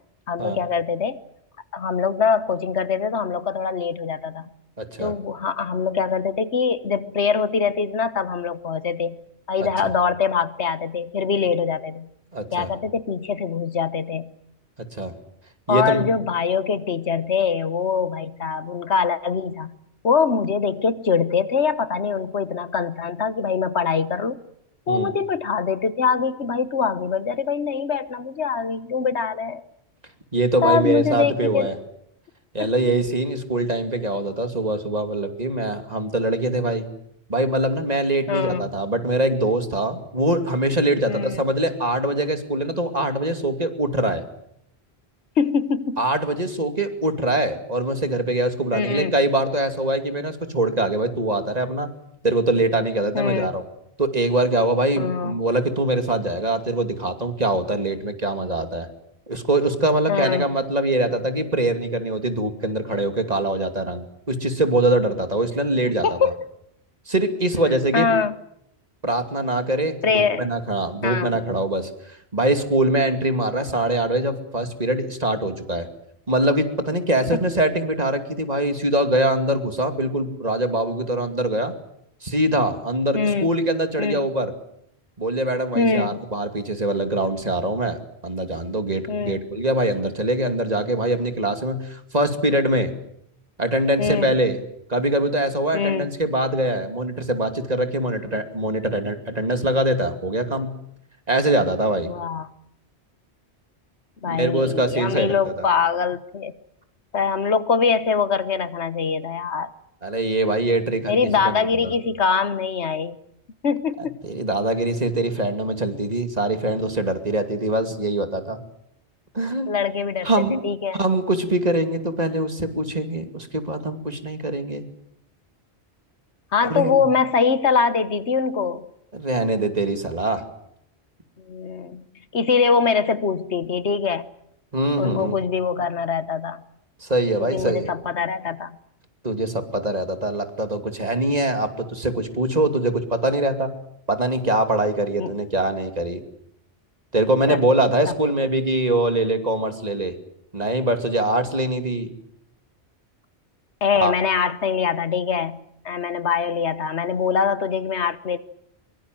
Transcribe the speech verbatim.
हम लोग क्या हाँ। करते थे, हम लोग ना कोचिंग करते थे तो हम लोग का थोड़ा लेट हो जाता था। अच्छा। तो हाँ, हम लोग क्या करते थे कि जब प्रेयर होती रहती थी ना तब हम लोग पहुंचे थे, और इधर अच्छा। दौड़ते भागते आते थे, फिर भी लेट हो जाते थे, तो क्या अच्छा। करते थे पीछे से घुस जाते थे। अच्छा। ये तो। और जो भाइयों के टीचर थे वो भाई साहब उनका अलग ही था। वो मुझे देख के चिढ़ते थे या पता नहीं उनको इतना कंसर्न था कि भाई मैं पढ़ाई कर लूं, वो मुझे हम्म। बिठा देते थे आगे कि भाई तू आगे बढ़ जा। रहे भाई नहीं बैठना, मुझे आगे क्यों बिठा रहे हैं। ये तो भाई सब मेरे मुझे साथ देख भी के हुआ है। कैसे। यार यही सीन स्कूल टाइम पे क्या होता था, सुबह सुबह मतलब कि मैं हम तो लड़के थे भाई। भाई मतलब ना मैं लेट नहीं जाता हाँ। था, बट मेरा एक दोस्त था, वो हमेशा लेट जाता था। हम्म। समझ ले आठ बजे का स्कूल है ना, तो वो आठ बजे सो के उठ रहा है। आठ बजे सो के उठ रहा है और मैं उसे घर पे गया उसको बुलाने के लिए। हम्म। कई बार तो ऐसा हुआ है कि मैंने उसको छोड़ के आ गया, भाई तू आता रहे अपना, तेरे को तो लेट आने कहते थे, मैं जा हम्म। रहा हूँ। तो एक बार क्या हुआ भाई, हाँ। बोला कि तू मेरे साथ जाएगा, आज तेरे को दिखाता हूँ क्या होता है लेट में, क्या मजा आता है। उसको उसका मतलब कहने का हाँ। मतलब ये रहता था कि प्रेयर नहीं करनी होती, धूप के अंदर खड़े होकर काला हो जाता है रंग, उस चीज से बहुत ज्यादा डरता था वो, इसलिए लेट जाता था। सिर्फ इस वजह से कि हाँ। प्रार्थना ना करे, धूप में प्रेयर। ना खड़ा, धूप में ना हाँ। खड़ा हो बस। भाई स्कूल में एंट्री मार रहा है साढ़े आठ बजे, जब फर्स्ट पीरियड स्टार्ट हो चुका है। मतलब कि पता नहीं कैसे उसने सेटिंग बिठा रखी थी भाई, सीधा गया अंदर घुसा, बिल्कुल राजा बाबू की तरह अंदर गया, सीधा अंदर हम्म। स्कूल के अंदर चढ़ गया हम्म। ऊपर। बोलिए मैडम वहीं से आ, हम्म। बाहर पीछे से मतलब ग्राउंड से आ रहा हूँ मैं, अंदर जान दो। गेट हम्म। गेट खुल गया भाई, अंदर चले गए। अंदर जाके भाई अपनी क्लास में फर्स्ट पीरियड में अटेंडेंस से हम्म। पहले, कभी कभी तो ऐसा हुआ हम्म। अटेंडेंस के बाद गया है, मॉनिटर से बातचीत कर रखी है, मॉनिटर मॉनिटर अटेंडेंस लगा देता है, हो गया काम। ऐसे जाता था भाई। वाह मेरे को उसका भाई, सीन हम ही सही लोग लगता था। पागल थे। पर हम लोग को भी ऐसे वो करके रखना चाहिए था यार। अरे ये भाई ये ट्रिक हर मेरी किसी को नहीं दादागिरी पता। किसी काम नहीं आई। तेरी दादागिरी से तेरी फ्रेंडों में चलती थी, सारी फ्रेंड्स उससे डरती रहती थी, बस यही होता था। लड़के भी डरते हम थे, ठीक है। हम कुछ भी करेंगे तो पहले उससे पूछेंगे, उसके बाद हम कुछ नहीं करेंगे। हाँ तो अरे वो मैं सही सलाह देती थी उनको। रहने दे तेरी सलाह। हम्म, इसीलिए वो मेरे से पूछती थी, ठीक है। हम्म हम्म उनको कुछ हम्म। भी वो करना रहता था, सही है भाई क्योंकि सही मुझे है। सब पता रहता था। तुझे सब पता रहता था, लगता तो कुछ है नहीं है। अब तो तुझसे कुछ पूछो तुझे कुछ पता नहीं रहता। पता नहीं क्या पढ़ाई करी है तूने, क्या नहीं करी। तेरे को मैंने बोला था सब। स्कूल में भी कि वो ले ले, कॉमर्स ले ले, नहीं बट तुझे आर्ट्स लेनी थी। ए हाँ। मैंने आर्ट्स नहीं लिया था, ठीक है। अ, मैंने बायो लिया था। मैंने बोला था तुझे कि मैं आर्ट्स ले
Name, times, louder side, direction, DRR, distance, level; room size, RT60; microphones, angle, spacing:
voice 1, 0.3-1.2 1.7-4.5 5.0-9.2 9.5-12.1 12.5-14.3 15.7-19.7 20.0-24.4 24.9-29.6 30.6-31.7 32.6-32.7 38.3-38.6 41.1-41.4 45.4-46.0 48.7-49.1 53.1-53.5 55.0-55.4 60.1-60.4 66.0-66.4 67.9-68.3 70.0-70.5 71.0-71.4 83.1-83.5 84.0-84.3 85.7-86.2 89.1-89.4 94.0-94.3 95.7-96.1 102.1-102.5 104.2-106.5 107.1-109.7 111.1-113.2 113.6-114.2 119.7-120.3 120.6-121.0 126.5-128.8 131.4-132.0 132.3-134.2 135.0-136.6 137.4-138.8 145.2-145.3 147.5-147.6 153.8-155.6 155.8-158.4, left 6 dB, 85° left, 14 dB, 1.5 m, -23 dB
voice 2, 4.8-5.1 9.6-9.9 12.3-12.7 14.9-15.1 15.7-16.0 24.9-25.1 30.3-31.7 32.5-36.8 37.3-44.2 46.0-51.9 52.2-53.6 54.0-58.9 59.3-66.2 67.1-68.1 69.0-75.9 76.3-81.7 82.2-84.5 85.2-92.9 93.6-94.6 94.9-100.7 101.3-102.1 104.2-105.3 110.0-111.9 114.0-118.6 119.3-119.7 120.2-120.6 121.0-124.8 126.6-127.0 129.1-130.4 134.7-135.4 137.0-137.9 139.2-143.7 144.1-146.2 147.1-150.1 150.5-152.1 154.0-154.1, right 1 dB, 35° right, 7 dB, 2.7 m, -23 dB
23.5 x 23.5 x 7.7 m, 0.74 s
omnidirectional pair, 1.1 m